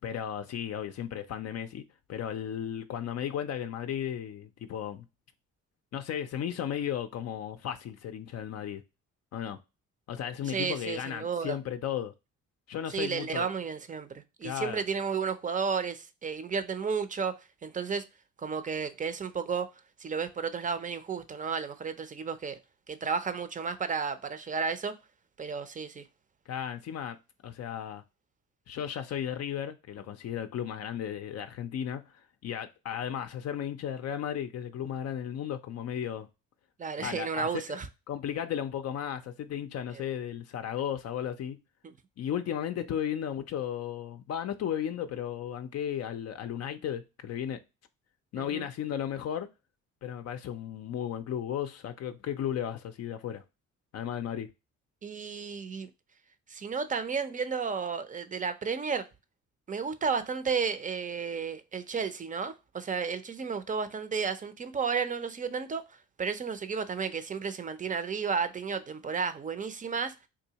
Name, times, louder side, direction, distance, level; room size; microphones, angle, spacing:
voice 1, 0.0-5.0 5.9-8.8 9.3-9.6 10.1-12.1 12.7-13.5 14.4-14.8 26.5-27.2 27.4-28.0 28.7-36.3 37.0-37.8 38.1-41.6 42.2-47.6 48.3-49.5 50.0-53.4 53.9-54.5, left 9 dB, 55° left, 0.5 m, -35 dB
voice 2, 10.5-11.6 12.9-18.1 18.4-19.7 20.0-22.6 22.9-24.9 25.4-26.0 36.8-37.9 39.9-40.0 41.8-41.9 48.4-48.6 55.0-55.9 56.5-59.1 59.7-65.8 66.2-70.1, right 5 dB, 25° right, 0.5 m, -32 dB
3.8 x 2.6 x 2.8 m
cardioid pair, 90°, 30 cm